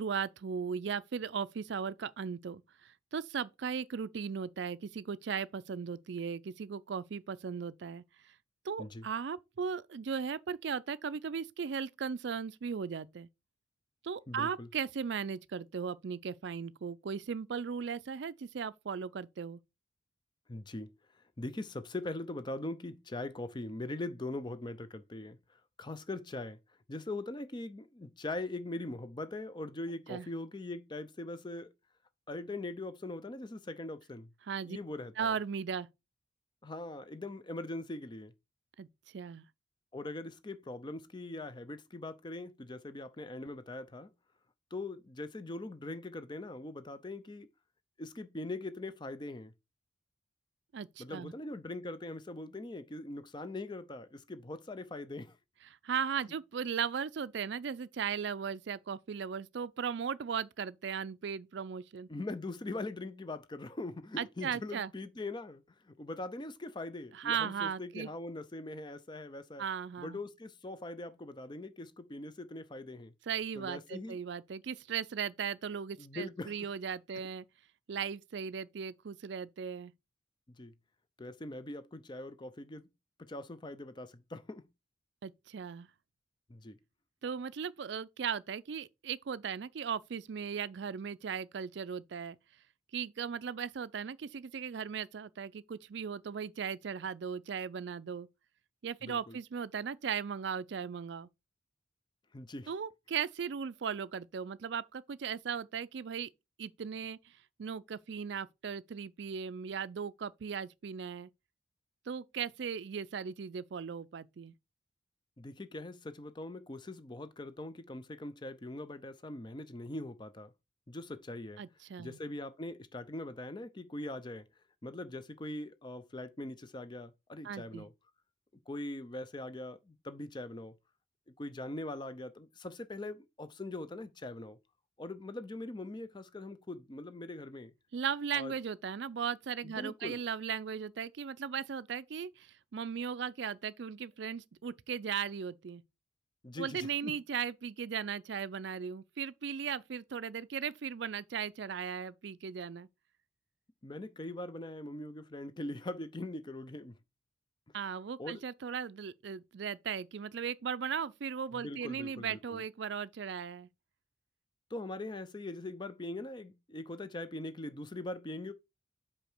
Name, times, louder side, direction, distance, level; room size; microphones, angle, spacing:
voice 1, 0.0-8.3 8.6-13.3 14.0-19.6 30.1-30.3 34.5-34.8 35.2-35.9 38.8-39.4 50.7-51.3 55.8-62.1 64.2-64.9 67.1-68.1 69.6-70.2 73.3-77.4 77.9-79.9 85.2-85.9 87.2-92.4 92.9-98.3 98.8-101.3 102.7-106.3 106.6-111.3 112.1-114.5 121.6-122.2 127.4-127.9 137.9-145.8 146.6-152.9 157.7-163.7, right 7 dB, 65° right, 0.4 m, -37 dB
voice 2, 14.3-14.7 20.5-20.9 21.1-26.6 26.9-31.7 32.3-34.3 34.6-35.3 36.6-38.3 39.9-44.1 44.7-47.5 48.0-49.5 51.0-55.4 62.1-69.6 70.0-73.1 73.6-74.2 76.0-76.6 77.2-77.3 80.6-80.7 81.2-82.9 83.2-84.7 86.5-86.8 99.0-99.4 102.3-102.7 115.4-120.5 120.9-121.6 122.0-124.5 124.8-127.9 128.7-130.7 131.4-134.6 135.0-137.7 138.3-138.5 139.6-140.2 146.4-147.2 153.8-157.0 158.2-158.4 161.5-162.6 164.7-168.5, left 2 dB, 25° left, 0.5 m, -42 dB
5.6 x 5.1 x 4.4 m
head